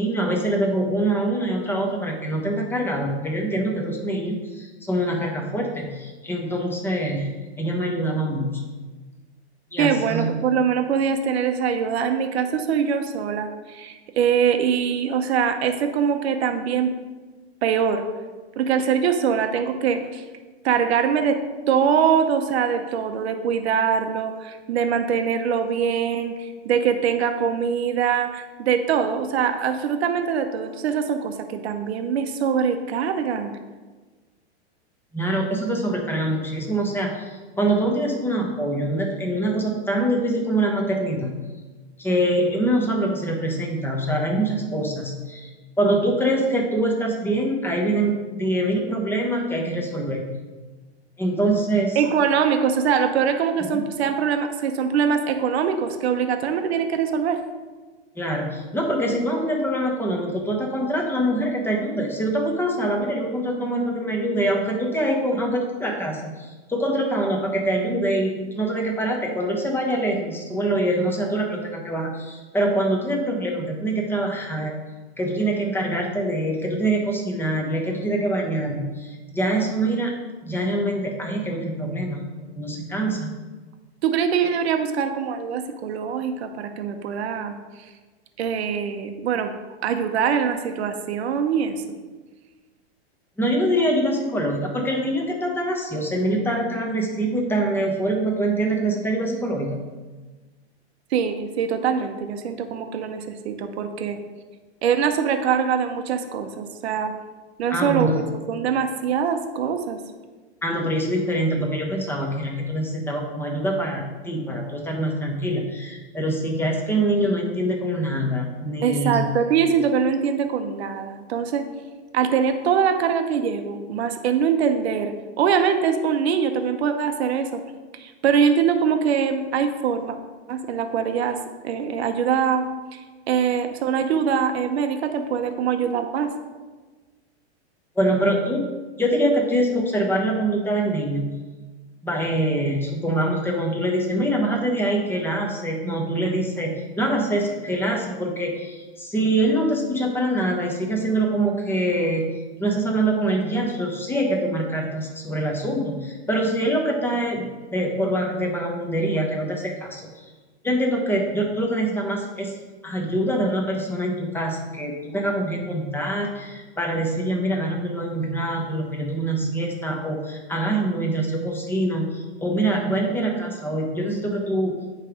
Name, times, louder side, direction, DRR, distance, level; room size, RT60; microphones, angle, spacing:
voice 1, 0.0-8.8 9.7-10.3 35.1-41.3 42.0-45.5 45.8-50.3 51.2-52.0 53.6-53.8 58.2-74.8 75.2-80.1 80.4-82.2 82.5-83.3 93.4-99.8 107.7-108.2 110.6-119.2 138.0-138.7 139.0-141.3 142.0-152.3 152.6-160.3 160.6-162.6 162.8-174.8, right 1 dB, 5° left, 0 dB, 1.1 m, -24 dB
voice 2, 9.8-16.9 17.6-18.0 18.6-20.2 20.6-21.4 21.7-33.5 51.9-57.4 84.0-87.9 88.4-89.5 89.8-92.0 101.1-104.2 104.8-107.1 107.6-110.0 118.8-121.6 122.1-127.6 127.9-130.2 130.5-131.4 131.6-136.3, right 7 dB, 70° right, 6 dB, 0.9 m, -23 dB
9.0 x 3.3 x 5.0 m, 1.3 s
hypercardioid pair, 125°, 33 cm